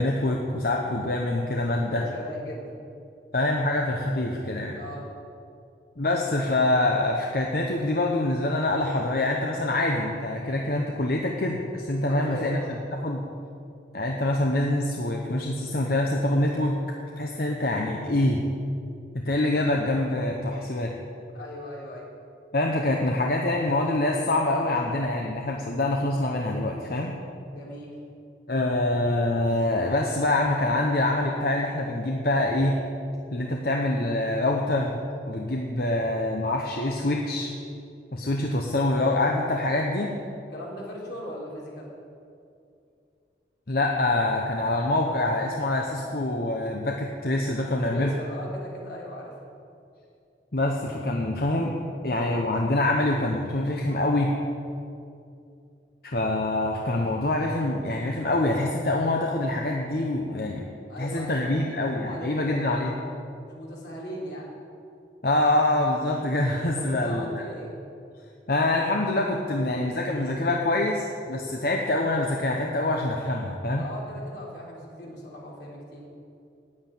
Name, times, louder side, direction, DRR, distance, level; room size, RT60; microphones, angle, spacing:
voice 1, 0.0-2.0 3.3-4.8 6.0-12.6 12.9-13.2 13.9-16.8 17.2-18.4 19.1-20.9 22.5-27.2 28.5-32.8 33.3-34.9 35.3-37.5 38.1-40.1 43.7-48.1 50.5-51.7 52.0-54.4 56.0-60.7 61.0-62.9 65.2-67.3 68.5-73.8, left 2 dB, 55° left, 0 dB, 1.0 m, -25 dB
voice 2, 1.8-2.8 4.7-5.1 12.1-12.8 21.3-22.1 27.5-28.0 40.5-41.9 47.7-49.3 60.9-63.0 63.5-64.5 66.8-67.7 73.8-76.0, equal, 75° left, -4 dB, 3.7 m, -38 dB
9.7 x 9.3 x 9.2 m, 2.6 s
head